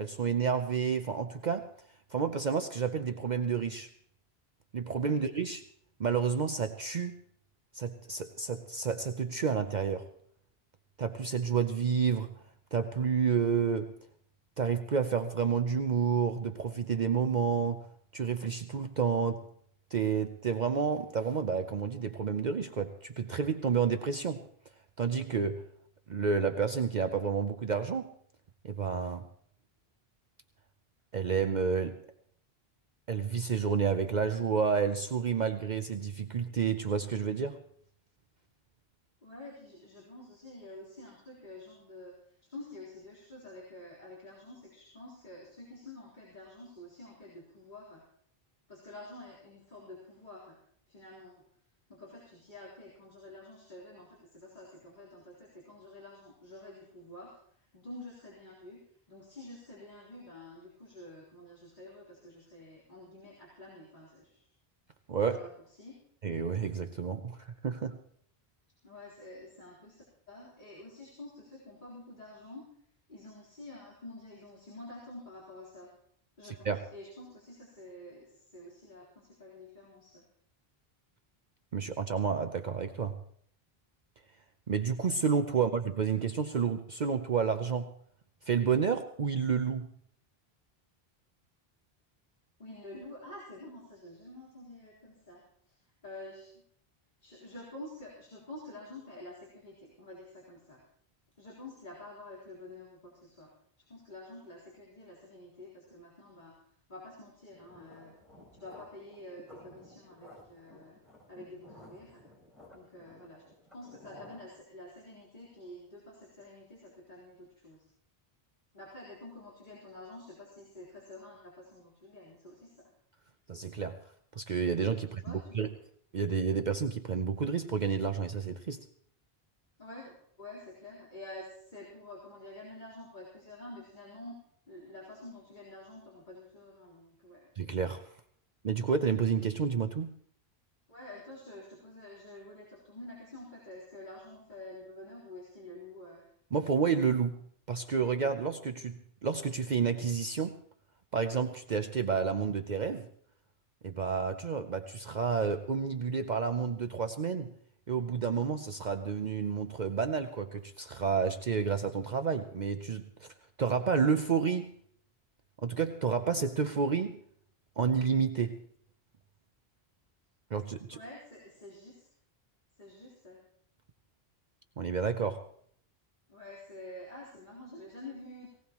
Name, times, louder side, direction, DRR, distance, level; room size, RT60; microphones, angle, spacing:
voice 1, 0.0-1.7 2.1-3.9 4.7-5.6 6.0-7.2 7.7-10.1 11.0-12.4 12.7-14.0 14.6-17.9 18.1-19.5 19.9-24.5 25.0-25.6 26.1-28.1 28.6-29.3 31.1-32.0 33.1-37.6 65.1-65.4 66.2-68.0 76.4-76.8 81.7-83.2 84.7-87.9 88.5-89.9 123.5-124.0 124.4-125.7 126.1-128.8 137.6-138.0 138.6-140.1 146.5-147.4 147.7-150.6 151.1-153.1 153.8-157.5 157.9-163.3 163.6-164.7 165.6-167.2 167.8-168.6 170.5-171.0 174.8-175.5, right 6 dB, 50° right, 8 dB, 0.8 m, -30 dB
voice 2, 39.2-48.0 48.7-50.6 50.9-51.4 51.9-57.4 57.7-58.8 59.1-64.5 65.3-66.0 68.8-72.6 73.1-75.9 76.4-80.2 92.6-95.8 96.0-96.5 97.2-100.8 101.4-103.5 103.9-106.6 106.9-108.1 108.5-111.0 111.3-112.2 112.7-113.4 113.7-117.9 118.7-122.9 125.0-125.6 129.8-134.3 134.7-137.5 140.9-146.3 170.9-172.1 172.7-173.4 176.3-178.5, left 1 dB, 50° left, -6 dB, 4.1 m, -48 dB
Cow Grazing, 107.5-114.6, left 1 dB, ahead, 6.3 m, -55 dB
19.0 x 18.5 x 3.0 m, 0.65 s
omnidirectional pair, 1.0 m